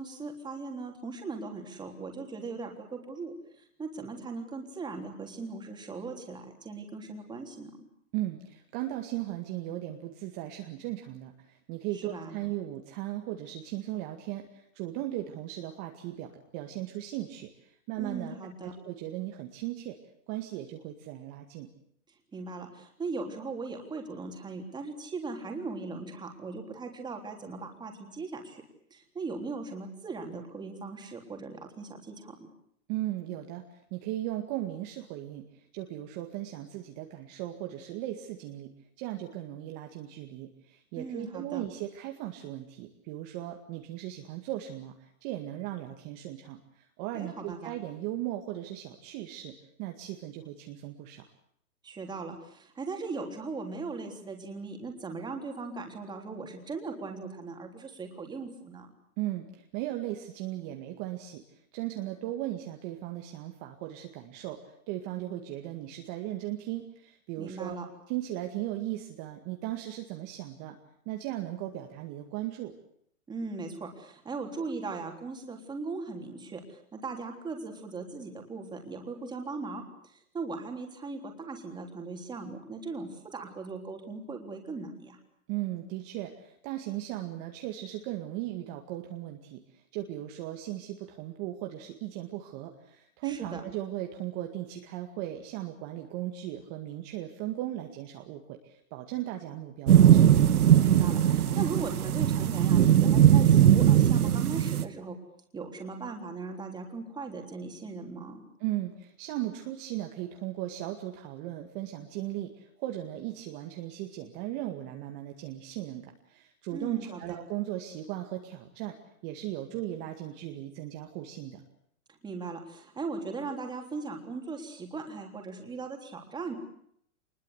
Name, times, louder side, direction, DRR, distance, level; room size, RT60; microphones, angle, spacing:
voice 1, 0.0-7.7 11.9-12.4 18.0-18.7 22.3-28.6 28.9-32.4 41.0-41.6 47.1-47.7 51.8-58.9 67.4-67.9 73.3-85.2 93.2-93.6 100.8-105.2 105.5-108.4 116.7-117.4 122.1-126.6, right 3 dB, 10° right, 3 dB, 3.6 m, -39 dB
voice 2, 8.1-18.4 18.6-20.0 20.3-21.7 32.9-33.6 33.9-35.4 35.7-38.7 39.0-49.5 49.8-51.2 59.2-61.4 61.7-67.8 68.1-70.8 71.1-72.7 85.5-89.6 89.9-100.3 108.6-116.0 116.3-118.9 119.2-121.6, right 14 dB, 30° right, 3 dB, 2.1 m, -37 dB
sound 1, 99.9-104.8, right 10 dB, 85° right, 1.8 m, -20 dB
25.0 x 21.0 x 8.1 m, 0.69 s
hypercardioid pair, 155°, 43 cm